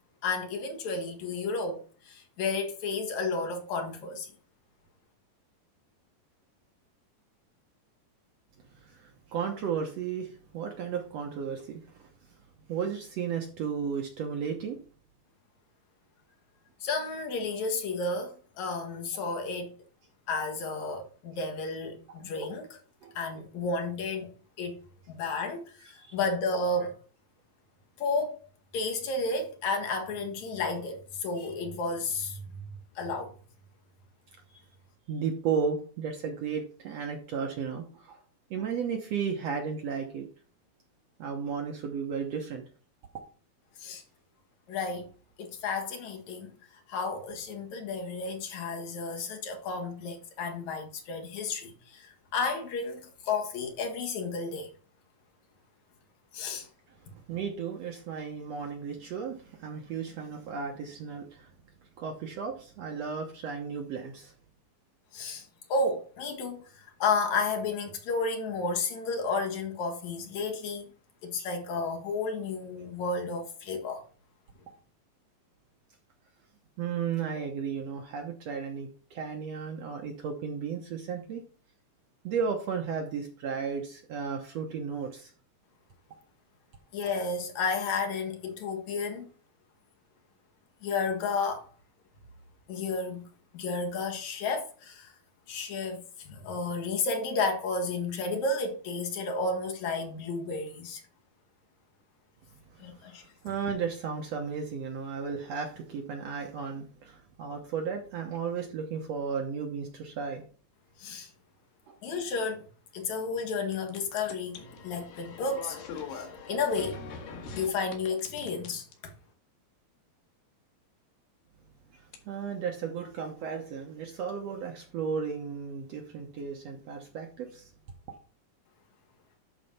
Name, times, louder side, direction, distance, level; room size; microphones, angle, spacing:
voice 1, 0.2-4.3 16.8-19.7 20.3-22.8 23.2-24.3 24.6-24.8 25.1-26.9 28.0-28.4 28.7-32.4 33.0-33.3 43.8-44.0 44.7-45.1 45.4-46.5 46.9-54.7 56.3-56.7 65.1-70.9 71.2-74.0 86.9-89.3 90.8-91.7 92.7-93.2 93.5-95.1 95.5-101.0 102.8-103.2 111.0-111.3 112.0-112.7 112.9-117.0 117.6-119.1, left 3 dB, 60° left, 2.8 m, -32 dB
voice 2, 8.8-12.1 12.7-14.8 22.1-22.2 23.0-23.2 26.0-26.2 34.5-34.6 35.1-38.2 38.5-40.3 41.2-42.6 56.6-56.7 57.3-61.5 62.0-64.3 76.8-81.4 82.2-85.3 102.7-110.4 111.9-112.0 121.9-127.7, right 6 dB, 65° right, 1.7 m, -34 dB
sound 1, 113.7-117.7 117.9-118.9 122.1-122.2, left 5 dB, 80° left, 3.2 m, -41 dB
11.5 x 4.1 x 5.5 m
omnidirectional pair, 4.0 m